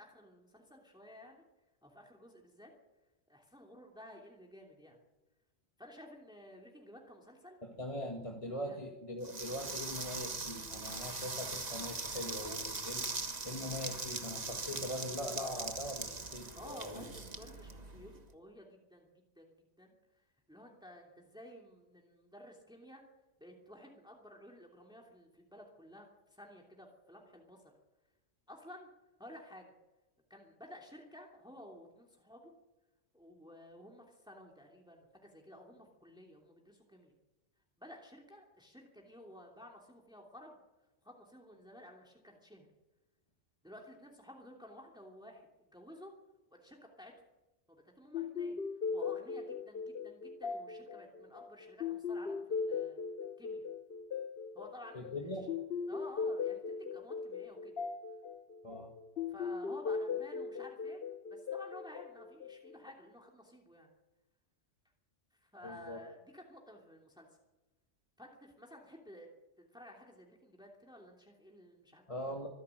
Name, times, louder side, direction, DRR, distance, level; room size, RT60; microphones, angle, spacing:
voice 1, 0.0-1.4 1.8-2.7 3.3-5.0 5.8-7.6 8.6-8.8 16.5-19.9 20.5-23.0 23.4-27.6 28.5-28.9 29.2-29.7 30.3-32.5 33.1-37.1 37.8-40.6 41.0-42.7 43.6-46.1 46.5-47.1 47.7-48.6 48.9-53.0 53.4-53.7 54.5-55.4 55.9-57.7 59.3-61.0 61.3-63.9 65.4-67.3 68.2-69.3 69.7-72.5, left 1 dB, 5° right, 0 dB, 3.0 m, -54 dB
voice 2, 7.6-13.1 13.4-17.0 54.9-55.5 58.6-58.9 65.6-66.0 72.1-72.5, left 1 dB, 25° left, 1 dB, 1.9 m, -41 dB
sound 1, 9.2-18.2, right 3 dB, 35° right, 1.5 m, -41 dB
sound 2, 48.1-62.9, left 5 dB, 55° left, 1.1 m, -39 dB
25.5 x 11.5 x 9.0 m, 1.1 s
omnidirectional pair, 1.3 m